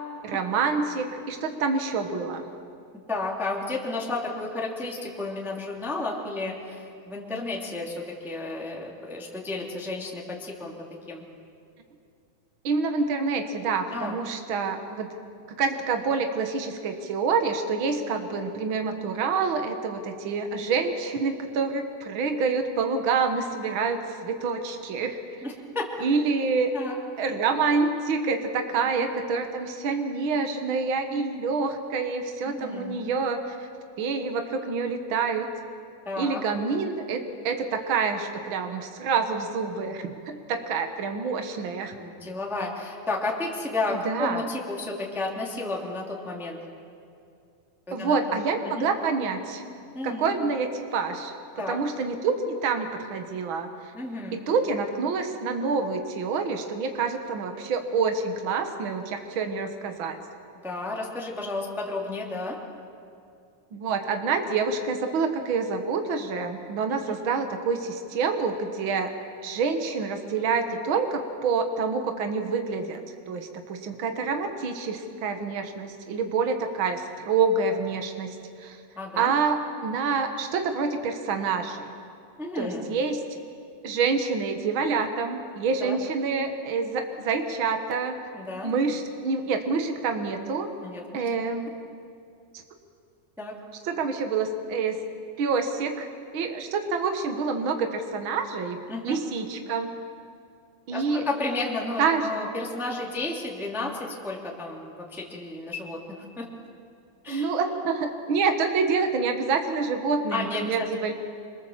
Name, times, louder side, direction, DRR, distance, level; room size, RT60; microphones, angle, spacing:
voice 1, 0.2-2.5 12.6-15.2 15.6-25.2 26.0-26.7 27.2-33.7 34.0-35.5 36.2-42.0 44.0-44.4 47.9-49.6 50.0-51.3 51.7-53.7 54.3-60.2 63.7-69.1 69.4-73.0 73.3-78.8 79.2-81.9 82.6-83.2 83.8-88.2 88.6-90.7 91.1-91.7 93.8-95.0 95.4-96.1 96.3-98.8 99.0-99.9 100.9-101.3 102.0-102.3 107.3-111.1, right 4 dB, 75° right, 5 dB, 1.1 m, -27 dB
voice 2, 3.1-10.7 11.1-11.2 13.9-14.2 25.4-25.9 26.7-26.9 29.0-29.1 32.4-33.0 36.0-36.4 42.0-46.6 47.9-48.4 48.6-48.8 49.9-50.3 51.6-51.8 53.9-54.4 60.6-62.5 67.1-67.2 78.9-79.3 82.4-82.9 85.8-86.0 88.3-88.7 90.8-91.2 93.4-93.5 98.9-99.2 100.9-106.5 107.2-107.5 110.3-110.9, left 2 dB, ahead, -2 dB, 2.4 m, -32 dB
26.5 x 25.5 x 7.4 m, 2.4 s
omnidirectional pair, 4.4 m